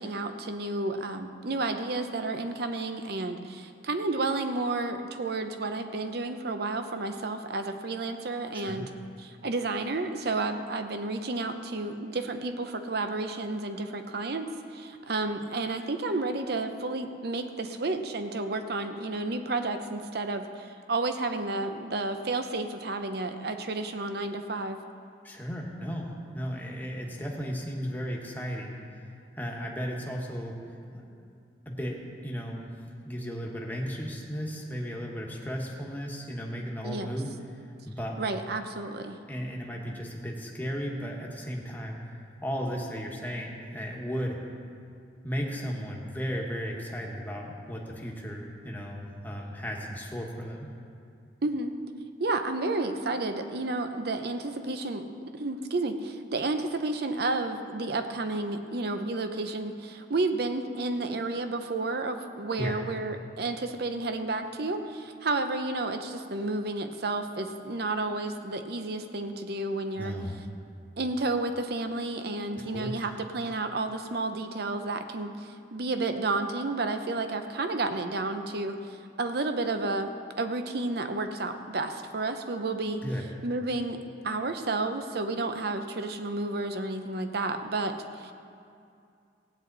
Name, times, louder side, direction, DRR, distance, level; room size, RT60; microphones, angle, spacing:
voice 1, 0.0-8.9 9.2-24.8 36.8-37.1 38.2-39.2 51.4-51.8 52.2-55.1 55.3-70.2 71.0-80.1 80.4-83.0 83.4-84.0 84.2-88.3, right 2 dB, 60° right, 8 dB, 0.8 m, -31 dB
voice 2, 8.5-8.9 25.2-28.8 29.4-30.6 30.9-31.2 31.6-32.7 33.0-37.3 37.8-38.2 39.3-42.0 42.4-44.4 45.2-50.7 62.6-62.8 70.0-70.4 72.5-72.9 83.0-83.2, equal, 10° left, -1 dB, 1.3 m, -35 dB
16.0 x 9.2 x 4.0 m, 2.4 s
head